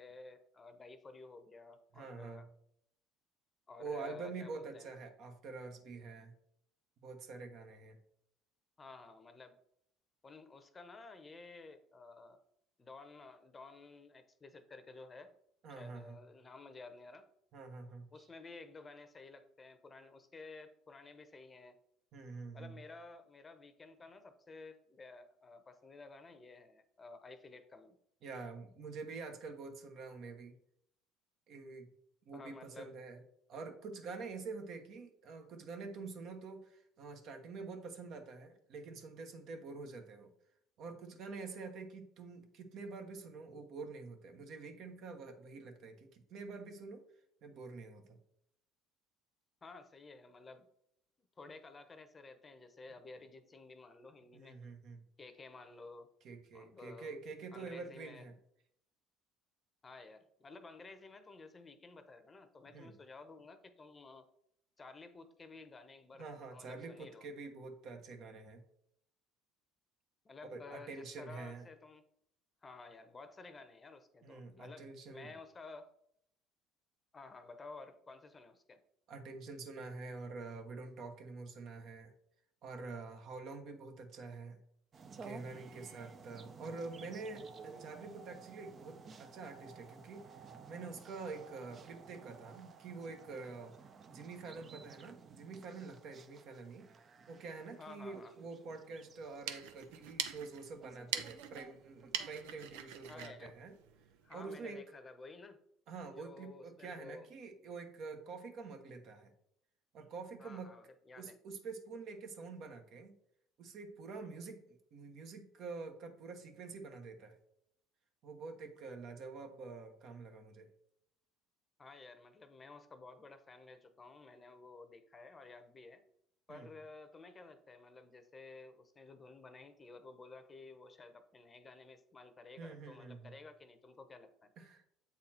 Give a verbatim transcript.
Die for you हो गया, हाँ और हाँ, और वो एल्बम अ, ही क्या बहुत बोलते अच्छा हैं। है, आफ्टर आवर्स भी है, बहुत सारे गाने हैं। हाँ हाँ, मतलब उन उसका ना ये डॉन डॉन एक्सप्लिसिट करके जो है, हाँ शायद हाँ हाँ अ, नाम मुझे याद नहीं आ रहा। हाँ हाँ हाँ। उसमें भी एक दो गाने सही लगते हैं, पुराने उसके पुराने भी सही हैं। हम्म हम्म मतलब हम्म। मेरा मेरा वीकेंड का ना सबसे बे- अ, पसंदीदा गाना ये है, आई फील इट कमिंग। या मुझे भी आजकल बहुत सुन रहा हूँ मैं भी, ये वो हाँ भी पसंद मतलब, है। और कुछ गाने ऐसे होते हैं कि अ, कुछ गाने तुम सुनो तो स्टार्टिंग में बहुत पसंद आता है, लेकिन सुनते सुनते बोर हो जाते हो। और कुछ गाने ऐसे आते हैं कि तुम कितने बार भी सुनो वो बोर नहीं होते। मुझे वीकेंड का वह, वही लगता है कि कितने बार भी सुनो मैं बोर नहीं होता। हाँ सही है। मतलब थोड़े कलाकार ऐसे रहते हैं, जैसे अभी अरिजीत सिंह भी मान लो हिंदी में, हम्म हम्म हम्म। के के मान लो। के के अब के के के के तो अंग्रेजी एवरग्रीन है। में, हाँ यार मतलब अंग्रेजी में तुम जैसे वीकेंड बता रहे हो ना, तो मैं तुम्हें हम्म। सुझाव दूंगा कि तुम अ, चार्ली पूथ के भी गाने एक बार हाँ हाँ, मतलब चार्ली सुन ही पुथ लो। के भी बहुत अच्छे गाने हैं। मतलब और अ, जिस अटेंशन है। तरह से तुम, हाँ हाँ यार बहुत सारे गाने हैं यार उसके तो, हम्म, मतलब अटेंशन। मैं उसका, हाँ हाँ बताओ और कौन से सुने उसके। अटेंशन सुना है, और वी डोंट टॉक एनीमोर सुना है, और हाउ लॉन्ग भी बहुत अच्छा है अच्छा। केनानी के साथ। अ, और मैंने चार्ली पुथ एक्चुअली एक बहुत अच्छा आर्टिस्ट है, क्योंकि मैंने उसका एक क्लिप देखा था कि वो एक अ, जिमी फैलन, पता है ना, जिमी फैलन लगता है, जिमी फैलन ही। वो क्या है ना हाँ कि हाँ वो हाँ पॉडकास्ट और एक टीवी शोज वो सब बनाते हैं, prime prime time TV shows हाँ बनाते यार, हैं। और हाँ उसमें मैंने एक, देखा था वही ना, हाँ वो जो क्लिप उसमें क्या है वो, ना कि वो एक कॉफी का मग लेता है, और कॉफी का हाँ हाँ मग याद है। उस उस पे स्पून लेके साउंड बना के उससे एक पूरा म्यूजिक म्यूजिक का पूरा सीक्वेंस ही बना देता है। वो बहुत एक लाजवाब अ, काम लगा मुझे। हाँ यार मतलब मैं उसका बहुत बड़ा फैन रह चुका हूँ, मैंने वो देखा है और याद भी है। पर हम्म अ, तुम्हें क्या लगता है, मतलब जैसे उसने जो धुन बनाई थी और वो बोला कि वो शायद अपने नए गाने में इस्तेमाल करेगा, हम्म तो हम्म मतलब हम्म। करेगा कि नहीं, तुमको क्या लगता है।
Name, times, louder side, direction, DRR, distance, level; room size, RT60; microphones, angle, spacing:
voice 1, 0.0-2.5 3.7-4.9 8.8-9.6 10.2-12.4 12.8-15.3 15.7-17.3 18.1-21.8 22.5-28.0 32.3-32.9 49.6-50.7 51.4-54.6 55.2-56.1 56.5-57.1 57.5-58.2 59.8-64.3 64.8-67.2 70.2-72.0 72.6-75.9 77.1-78.8 97.8-98.3 103.1-103.5 104.2-105.6 106.1-107.3 110.4-111.4 121.8-126.0 126.5-134.5, left 3 dB, 25° left, 9 dB, 0.8 m, -53 dB
voice 2, 1.9-2.5 3.8-6.3 7.0-8.0 15.6-16.2 17.5-18.1 22.1-22.8 28.2-30.5 31.5-31.9 32.3-33.2 33.5-40.3 40.8-47.0 47.4-48.2 54.3-55.1 56.2-58.4 62.7-62.9 66.2-68.6 70.4-71.7 74.2-75.3 79.1-82.1 82.6-84.6 85.2-93.8 94.1-97.0 97.3-103.8 104.3-104.8 105.9-109.3 109.9-110.8 111.1-113.1 113.6-117.4 118.2-120.7 126.5-126.7 132.6-133.3 134.6-134.8, right 4 dB, 60° right, 5 dB, 1.2 m, -47 dB
sound 1, 84.9-102.7 103.2-103.3, right 5 dB, 35° right, 0.6 m, -55 dB
sound 2, 99.2-104.5, right 9 dB, 90° right, 0.6 m, -44 dB
7.6 x 4.1 x 4.3 m, 0.73 s
supercardioid pair, 95°, 0 cm